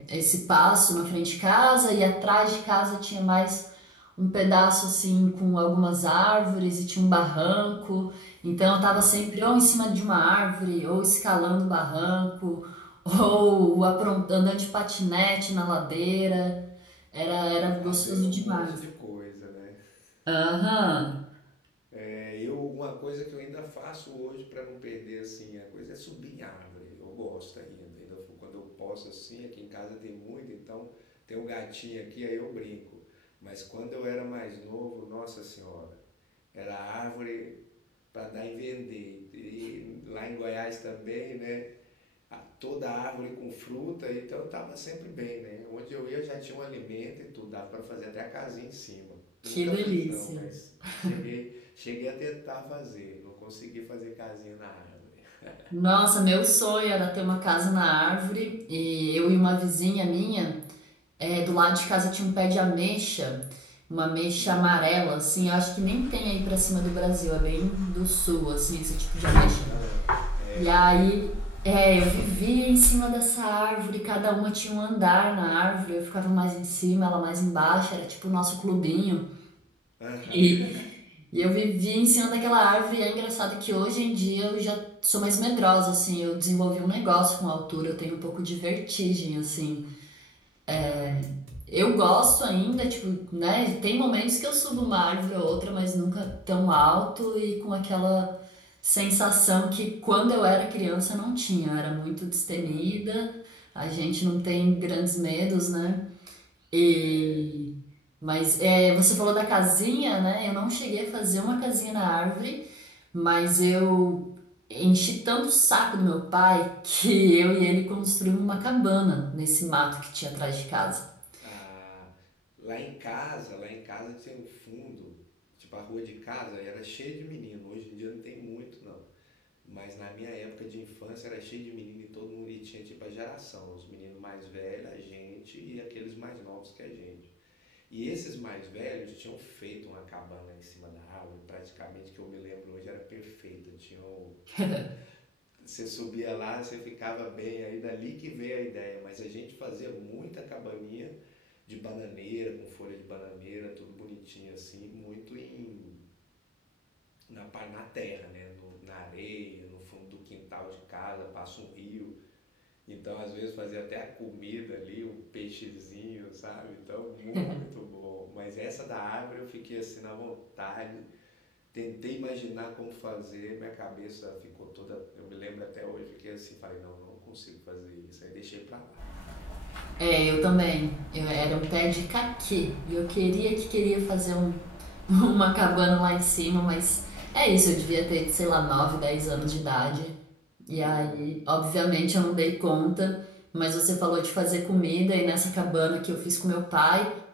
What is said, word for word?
esse passo na frente de casa, e atrás de casa tinha mais um pedaço assim com algumas árvores e tinha um barranco, então eu tava sempre ou em cima de uma árvore, ou escalando o barranco, ou aprontando de patinete na ladeira. Era, era gostoso demais. De coisa, né? Aham. É, eu, uma coisa que eu ainda faço hoje para não perder assim a coisa é subir em árvore. Eu gosto ainda, ainda quando eu posso assim, aqui em casa tem muito, então tem um gatinho aqui, aí eu brinco. Mas quando eu era mais novo, nossa senhora, era árvore para dar e vender. E lá em Goiás também, né? Toda árvore com fruta, então eu estava sempre bem, né? Onde eu ia já tinha um alimento e tudo, dava para fazer até a casinha em cima. Que Nunca delícia! Fiz, não, mas cheguei, cheguei a tentar fazer, não consegui fazer casinha na árvore. Nossa, meu sonho era ter uma casa na árvore, e eu e uma vizinha minha, é, do lado de casa tinha um pé de ameixa, uma ameixa amarela, assim, eu acho que nem tem aí pra cima do Brasil, é bem do sul, assim, esse tipo de ameixa. É, E aí, é, eu vivia em cima dessa árvore, cada uma tinha um andar na árvore, eu ficava mais em cima, ela mais embaixo, era tipo o nosso clubinho. E, e eu vivia em cima daquela árvore, e é engraçado que hoje em dia eu já sou mais medrosa, assim, eu desenvolvi um negócio com a altura, eu tenho um pouco de vertigem, assim. É, eu gosto ainda, tipo, né, tem momentos que eu subo uma árvore ou outra, mas nunca tão alto e com aquela sensação que quando eu era criança não tinha, eu era muito destemida, a gente não tem grandes medos, né? E, mas é, você falou da casinha, né? Eu não cheguei a fazer uma casinha na árvore, mas eu enchi tanto o saco do meu pai que eu e ele construímos uma cabana nesse mato que tinha atrás de casa. Ah, lá em casa, lá em casa tinha um fundo, tipo a rua de casa era cheia de menino, hoje em dia não tem muito não, mas na minha época de infância era cheio de menino e todo mundo e tinha tipo a geração, os meninos mais velhos, a gente e aqueles mais novos que a gente. E esses mais velhos tinham feito uma cabana em cima da árvore, praticamente que eu me lembro hoje era perfeita, tinham você subia lá, você ficava bem, aí dali que veio a ideia, mas a gente fazia muita cabaninha de bananeira, com folha de bananeira, tudo bonitinho assim, muito em, na, na terra, né? No, na areia, no fundo do quintal de casa, passa um rio, então às vezes fazia até a comida ali, um peixezinho, sabe? Então muito bom, mas essa da árvore eu fiquei assim na vontade. Tentei imaginar como fazer, minha cabeça ficou toda... Eu me lembro até hoje, fiquei assim, falei, não, não consigo fazer isso, aí deixei pra lá. É, eu também. Eu era um pé de caqui e eu queria que queria fazer um, uma cabana lá em cima, mas é isso, eu devia ter, sei lá, nove dez anos de idade. E aí, obviamente, eu não dei conta, mas você falou de fazer comida e nessa cabana que eu fiz com meu pai,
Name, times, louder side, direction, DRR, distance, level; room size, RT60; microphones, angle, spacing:
voice 1, 0.0-3.6 4.2-16.6 17.1-18.8 20.3-21.2 49.4-50.5 50.8-51.2 55.7-60.6 61.2-63.4 63.9-69.7 70.6-71.2 71.6-79.3 80.3-80.7 81.3-89.9 90.7-91.3 91.7-98.4 98.8-106.3 106.7-107.7 108.2-114.2 114.7-121.0 121.4-121.6 144.5-144.9 167.3-167.5 180.0-184.6 185.1-190.1 190.7-193.2 193.5-197.2, right 1 dB, 25° right, 1 dB, 0.4 m, -25 dB
voice 2, 8.9-9.3 17.8-20.1 21.9-36.0 36.5-37.6 38.1-41.7 41.9-49.2 49.4-50.7 50.9-55.7 64.4-64.7 65.4-65.6 69.6-71.2 80.0-80.9 90.9-91.2 102.6-103.1 107.0-107.6 121.4-122.3 122.6-125.2 125.6-129.4 129.6-137.2 137.5-144.7 145.0-145.2 145.6-156.0 157.3-162.1 162.9-171.5 171.7-179.3 190.8-191.3, left 3 dB, 55° left, 2 dB, 0.5 m, -41 dB
sound 1, 65.8-73.1, equal, 75° left, 0.8 m, -28 dB
sound 2, 90.7-91.0 91.2-91.7 92.2-92.5 92.7-93.0 94.7-95.0 95.2-95.7 96.2-96.5 96.7-97.0 97.2-97.3, equal, 90° right, 0.5 m, -43 dB
sound 3, 179.0-189.6, equal, 35° left, 1.0 m, -42 dB
2.2 x 2.2 x 2.9 m, 0.74 s
head